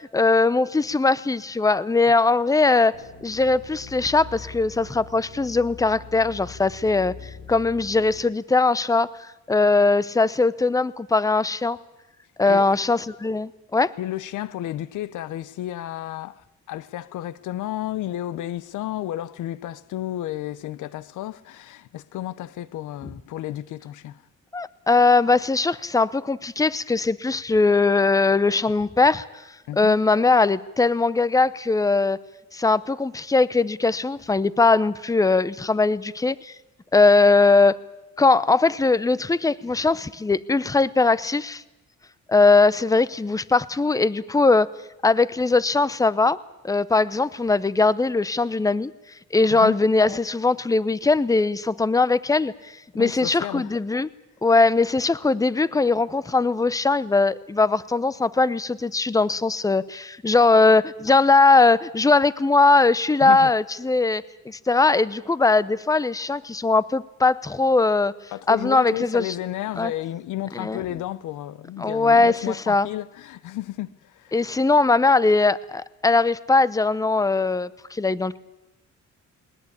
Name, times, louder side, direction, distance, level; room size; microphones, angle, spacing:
voice 1, 0.1-2.9 3.2-7.1 7.5-9.1 9.5-11.8 12.4-13.9 24.5-29.2 29.8-32.2 32.5-36.5 36.9-37.8 38.2-41.6 42.3-44.7 45.0-46.4 46.6-48.9 49.3-52.5 52.9-54.1 54.4-68.1 68.5-69.3 69.8-69.9 70.6-70.8 71.8-72.9 74.3-78.4, left 3 dB, 10° left, 0.8 m, -20 dB
sound 1, 2.9-8.2, left 5 dB, 40° left, 4.3 m, -43 dB
voice 2, 14.0-24.2 29.7-30.0 49.5-49.7 52.9-53.8 63.2-63.5 68.3-74.5, left 13 dB, 80° left, 0.8 m, -32 dB
20.5 x 20.5 x 8.5 m
cardioid pair, 90°, 30 cm